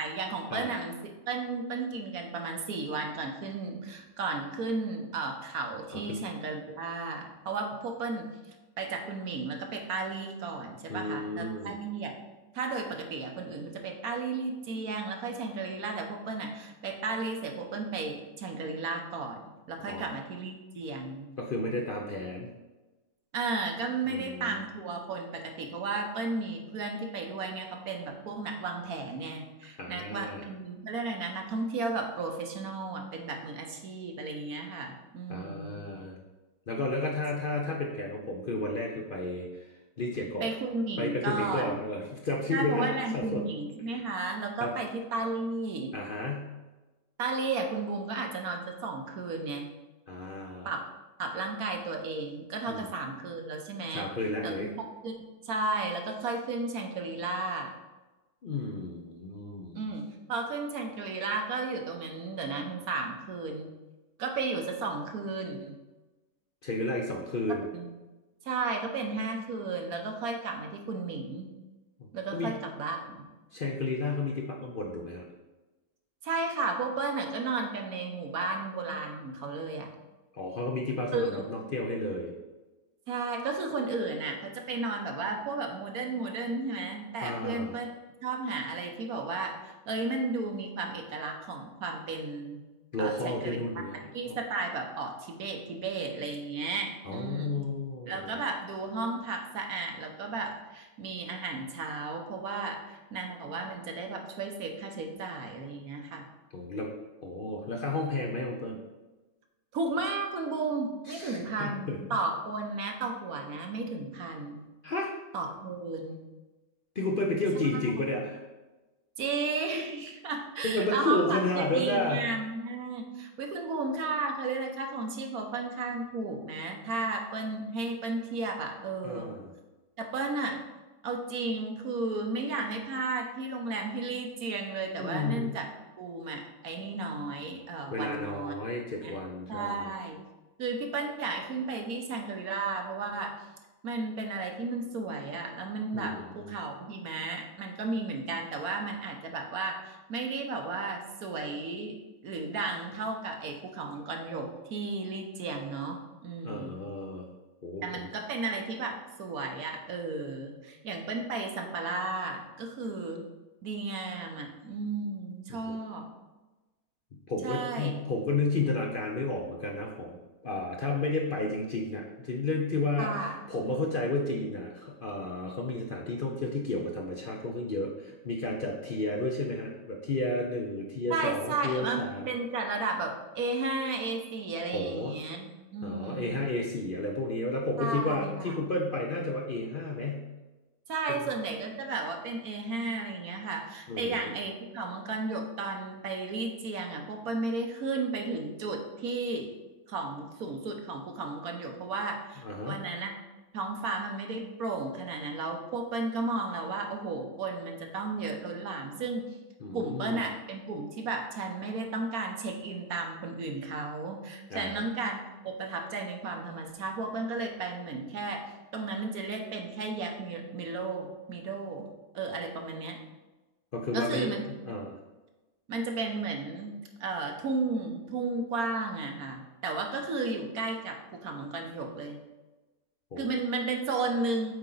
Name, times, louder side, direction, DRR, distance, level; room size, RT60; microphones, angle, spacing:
voice 1, 0.0-8.3 8.8-12.1 12.5-21.3 23.3-35.8 40.4-41.8 42.5-45.9 47.2-49.7 50.6-50.8 51.2-54.1 54.4-54.7 55.0-55.1 55.4-57.7 59.7-63.7 64.2-65.7 67.7-67.9 68.4-71.5 72.1-73.2 76.2-79.9 81.1-81.5 83.1-87.9 88.2-92.6 93.0-93.8 94.1-97.5 98.1-106.3 109.7-114.7 115.3-116.2 119.2-129.3 130.0-130.6 131.0-135.7 136.0-138.5 139.0-139.2 139.5-140.2 140.6-143.3 143.8-152.0 152.2-156.8 157.8-163.2 163.6-166.1 167.4-168.0 173.0-173.3 181.1-186.5 187.8-188.6 190.9-199.5 199.9-203.1 203.5-209.3 209.7-215.2 215.4-218.4 218.7-221.9 222.1-223.0 223.9-224.4 225.7-226.7 227.0-232.2 233.2-234.5, right 3 dB, 75° right, 3 dB, 1.3 m, -34 dB
voice 2, 10.9-11.8 19.9-20.1 21.4-22.5 24.1-24.6 29.8-30.5 35.3-36.2 36.7-39.7 40.0-40.5 41.0-43.4 43.9-44.0 44.6-44.7 45.9-46.5 50.1-50.7 52.7-52.9 53.9-54.7 58.4-59.9 66.6-67.7 72.0-72.6 73.5-75.3 80.3-82.3 87.2-87.7 92.9-94.4 97.0-98.4 106.5-106.9 107.2-108.8 111.1-112.0 114.8-115.1 117.0-118.4 120.6-122.3 129.0-129.5 135.0-135.5 137.9-139.9 145.9-146.5 156.4-157.3 157.6-158.1 165.5-165.8 167.1-170.2 170.4-182.3 184.7-185.2 185.8-190.3 191.1-191.2 193.9-194.4 202.4-202.9 209.6-210.2 214.5-214.9 223.7-225.0 233.1-233.3, left 2 dB, 50° left, 0 dB, 0.7 m, -32 dB
7.9 x 4.4 x 3.9 m, 1.1 s
omnidirectional pair, 1.6 m